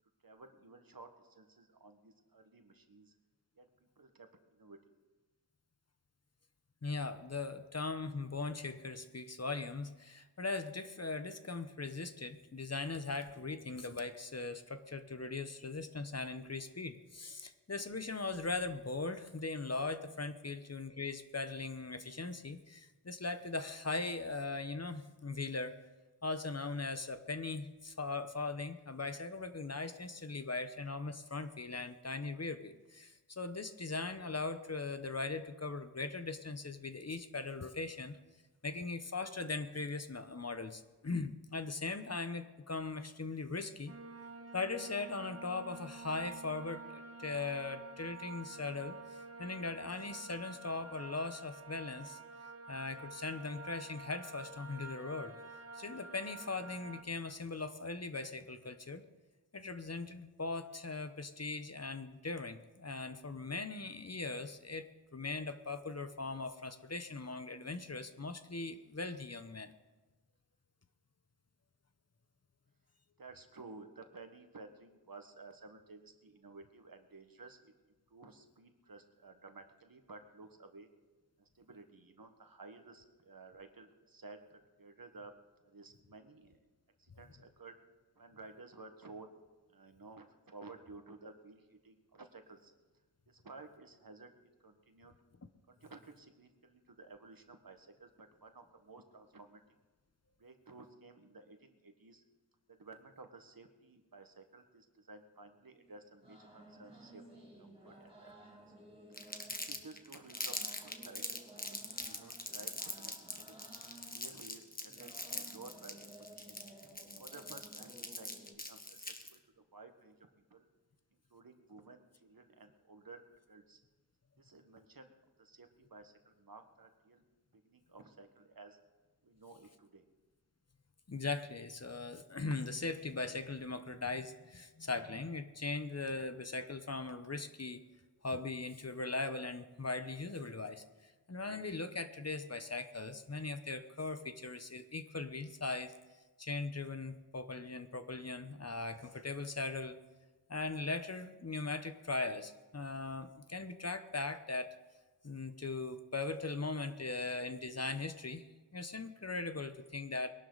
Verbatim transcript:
to travel even short distances on these early machines, yet people kept innovating. Yeah, the term bone shaker speaks volumes, but as diff- uh, discomfort persisted, designers had to rethink the bike's uh, structure to reduce resistance and increase speed. The solution was rather bold. They enlarged the front wheel to increase pedaling efficiency. This led to the high, uh, you know, wheeler, also known as a penny far- farthing, a bicycle recognized instantly by its enormous front wheel and tiny rear wheel. So this design allowed uh, the rider to cover greater distances with each pedal rotation, making it faster than previous mo- models. At the same time, it became extremely risky. Riders sat on top of a high forward t- tilting saddle, meaning that any sudden stop or loss of balance uh, could send them crashing headfirst onto the road. Still, the penny farthing became a symbol of early bicycle culture. It represented both uh, prestige and daring, and for many years it remained a popular form of transportation among adventurous, mostly wealthy young men. That's true. The penny feathering was uh, simultaneously innovative and dangerous. It improves speed trust uh, dramatically, but looks away uh, stability. You know, the higher the sp- uh, rider sat, the greater the risk. Many accidents occurred when riders were thrown, uh, you know, forward due to the wheel hitting obstacles. Despite its hazard, it continued contributed significantly to the evolution of bicycles. But one of the most transformative breakthroughs came in the eighteen eighties, the development of the safety bicycle. This design finally addressed the major concerns safety, comfort, and efficiency. It features two wheels of on side, uh, you know, drive connects with rear wheels, generation and lower riding positions. For the first time, cycling becomes accessible to the wide range of people, including women, children, and older adults. This invention of the safety bicycle marked the real beginning of cycle as we know it today. Exactly. So the safety bicycle democratized cycling. It changed the bicycle from a risky hobby into a reliable and widely usable device. And when we look at today's bicycles, many of their core features is equal wheel size, chain-driven propulsion, propulsion, uh, comfortable saddle, and later pneumatic tires uh, can be tracked back that mm, to pivotal moment uh, in design history. It's incredible to think that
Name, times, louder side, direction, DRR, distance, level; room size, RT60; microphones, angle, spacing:
voice 1, 0.2-3.2 3.5-3.7 4.0-4.8 73.2-77.7 78.1-80.9 81.4-85.3 85.6-86.6 87.0-87.8 88.1-89.4 89.7-92.7 93.3-95.1 95.7-99.6 100.4-102.2 102.7-108.6 109.6-113.5 114.0-116.6 117.2-120.7 121.3-123.8 124.4-127.2 127.5-128.8 129.2-130.0, right 3 dB, 55° right, 7 dB, 1.5 m, -55 dB
voice 2, 6.8-25.8 26.2-38.2 38.6-43.9 44.5-52.2 52.7-55.3 55.7-59.1 59.5-64.8 65.1-69.7 131.1-137.8 138.2-145.9 146.4-150.0 150.5-154.7 155.2-158.4 158.7-160.3, left 3 dB, 40° left, 10 dB, 0.9 m, -39 dB
sound 1, 43.9-57.0, right 3 dB, 35° right, 1.2 m, -49 dB
sound 2, 105.7-118.5, right 1 dB, 15° right, 3.9 m, -57 dB
Crumpling crinkling, 109.1-119.4, left 2 dB, 20° left, 1.5 m, -42 dB
21.5 x 11.5 x 4.0 m, 1.2 s
wide cardioid pair, 75°, 41 cm